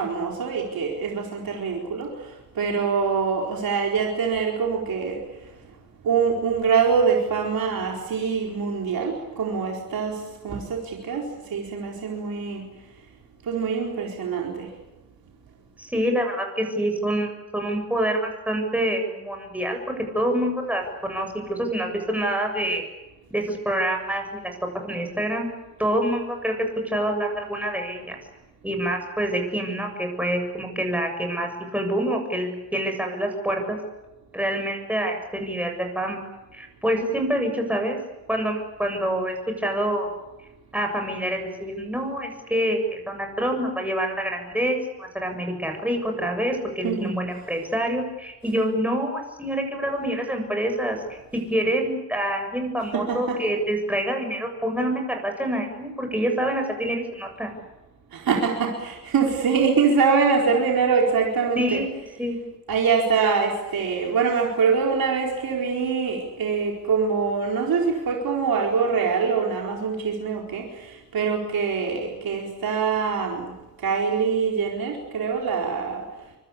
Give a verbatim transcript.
famoso y que es bastante ridículo, pero, o sea, ya tener como que un, un grado de fama así mundial, como estas, como estas chicas, sí, se me hace muy, pues muy impresionante. Sí, la verdad que sí, son, son un poder bastante mundial, porque todo el mundo las conoce, incluso si no has visto nada de, de sus programas ni las topas en Instagram, todo el mundo creo que ha escuchado hablar de alguna de ellas. Y más pues de Kim, ¿no? Que fue como que la que más hizo el boom, o que el, quien les abrió las puertas realmente a este nivel de fama. Por eso siempre he dicho, ¿sabes? Cuando, cuando he escuchado a familiares decir, no, es que Donald Trump nos va a llevar a la grandeza, va a hacer a América rico otra vez porque él es un buen empresario. Y yo, no, ese señor ha quebrado millones de empresas. Si quieren a alguien famoso que les traiga dinero, pongan una Kardashian ahí, porque ellas saben hacer dinero y se nota. Sí, saben hacer dinero, exactamente. Sí, sí. Ahí ya está, este, bueno, me acuerdo una vez que vi eh, como, no sé si fue como algo real o nada más un chisme o qué, pero que, que está Kylie Jenner, creo, la,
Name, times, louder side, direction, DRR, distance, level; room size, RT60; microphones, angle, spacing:
voice 1, 0.0-5.2 6.0-12.7 13.4-14.7 46.8-47.2 52.9-53.4 58.1-61.8 62.7-73.5 73.8-76.0, right 5 dB, 85° right, 0 dB, 4.4 m, -24 dB
voice 2, 15.8-19.8 20.1-22.8 23.3-24.5 24.8-25.5 25.8-28.2 28.6-33.8 34.3-36.2 36.5-38.0 38.3-40.1 40.7-57.5 61.6-61.9 62.2-62.4, right 1 dB, 5° right, 3 dB, 7.3 m, -26 dB
25.0 x 25.0 x 8.5 m, 1.0 s
wide cardioid pair, 105°, 34 cm